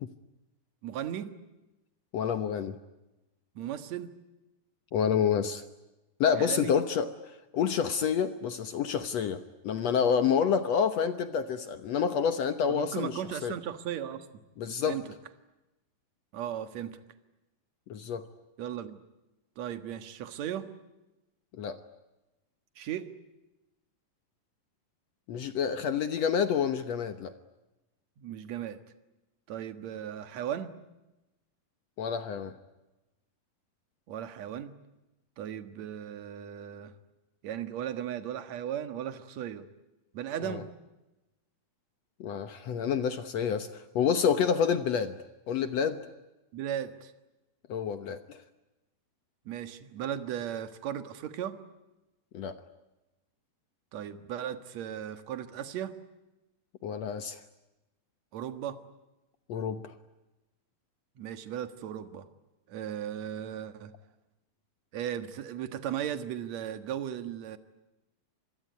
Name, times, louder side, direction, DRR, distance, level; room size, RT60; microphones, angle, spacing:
voice 1, 0.8-1.4 3.6-4.1 6.4-6.7 12.7-14.4 14.9-15.1 16.3-17.0 18.6-19.0 19.6-20.7 22.8-23.1 28.2-28.8 29.5-30.8 34.1-34.7 35.4-36.9 37.4-39.7 40.1-40.7 46.5-47.1 49.5-51.6 53.9-56.0 58.3-58.8 61.2-62.3 62.7-63.9 64.9-67.6, right 10 dB, 55° right, 10 dB, 2.4 m, -36 dB
voice 2, 2.1-2.8 4.9-5.6 6.2-7.1 7.5-13.1 13.4-13.5 14.6-15.0 17.9-18.2 21.6-21.8 25.3-27.3 32.0-32.5 40.4-40.6 42.2-45.2 45.5-46.0 47.7-48.4 52.3-52.6 56.8-57.4 59.5-59.9, left 7 dB, 65° left, 10 dB, 1.7 m, -28 dB
26.5 x 22.0 x 9.5 m, 1.0 s
omnidirectional pair, 4.1 m